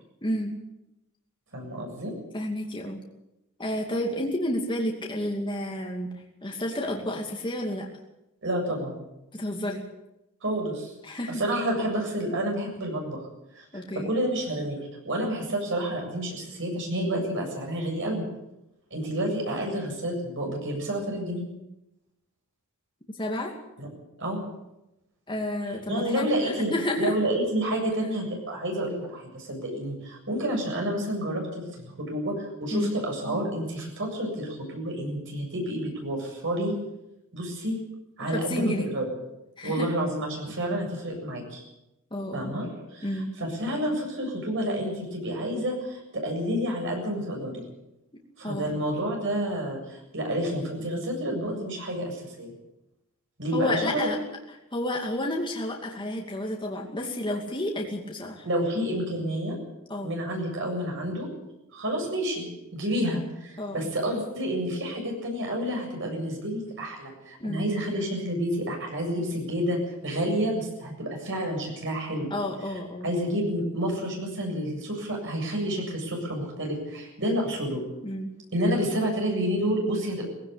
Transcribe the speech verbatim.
إمم. فاهمة قصدي؟ فاهماكِ آه. آآ طيب أنتِ بالنسبة لِك ال غسالة الأطباق أساسية والّا لأ؟ لأ طبعًا. بتهزري! خالص. أصل أنا واحدة باحب أغسل أنا باحب المطبخ، أوكي. فكل ده مش هارميه، وأنا باحسها بصراحة لأ دي مش أساسيات عشان هي دلوقتي بقى سعرها غالي أوي، أنتِ دلوقتي أقل غسالة أطباق بكام؟ بسبعة آلاف جنيه. بسبعة؟ آه. آآ طب ما يعني لو تحاولي لقيتِ لو مثلًا لقيتِ حاجة تانية هتبقى عايزة أقول لِك على حاجة صدقيني، ممكن عشان أنا مثلًا جربت في الخطوبة وشُفت إمم. الأسعار، أنتِ في فترة الخطوبة أنتِ هتبقي بتوفّري بُصّي على قد خمسين ما جنيه. تقدري، والله العظيم عشان فعلًا هتفرق معاكِ، آه. فاهمة؟ إمم. ففعلًا فترة الخطوبة لأ أنتِ بتبقي عايزة تقللي على قد ما تقدري، فده آه. الموضوع ده لأ رخم، فأنتِ غسالة الأطباق دي مش حاجة أساسية. ليه بقى؟ هو عشان لأ، خاطر هو هو أنا مش هاوقّف عليها الجوازة طبعًا، بس لو في أكيد بصراحة. لو في إمكانية من آه. عندِك أو من عنده، خلاص ماشي جيبيها، آه. بس قصدي إن في حاجات تانية أولى هتبقى بالنسبة لِك أحلى، أنا إمم. عايزة أخلّي شكل بيتي أحلى، عايزة أجيب سجادة غالية بس هتبقى فعلًا شكلها حلو، آه، آه، آه. عايزة أجيب م مفرش مثلًا للسفرة هيخلّي شكل السفرة مختلف، ده اللي أقصده، إمم. إن أنا بالسبعة آلاف جنيه دول بُصّي هتبقى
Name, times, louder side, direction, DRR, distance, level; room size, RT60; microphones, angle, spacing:
voice 1, 0.2-0.5 2.3-3.0 3.6-6.1 6.4-7.9 9.3-9.8 11.0-11.4 13.7-14.1 23.2-23.5 25.3-27.1 32.7-32.9 38.2-38.9 39.6-39.9 42.1-42.5 43.0-43.3 48.4-48.8 53.5-54.2 54.7-58.4 59.9-60.2 63.6-63.8 67.4-67.7 72.3-73.1 78.0-78.3, left 1 dB, 20° left, 0 dB, 2.5 m, -30 dB
voice 2, 1.5-2.1 8.4-9.0 10.4-13.2 13.6-13.7 13.9-14.8 15.0-18.2 18.9-21.4 23.8-23.9 24.2-24.4 25.9-36.8 37.3-37.8 38.2-39.1 39.6-41.6 42.3-47.6 48.4-52.5 53.4-54.1 58.4-59.6 60.0-61.3 61.7-72.3 73.0-77.8 78.5-80.2, equal, 60° right, 1 dB, 7.6 m, -29 dB
18.0 x 17.0 x 8.5 m, 0.92 s
head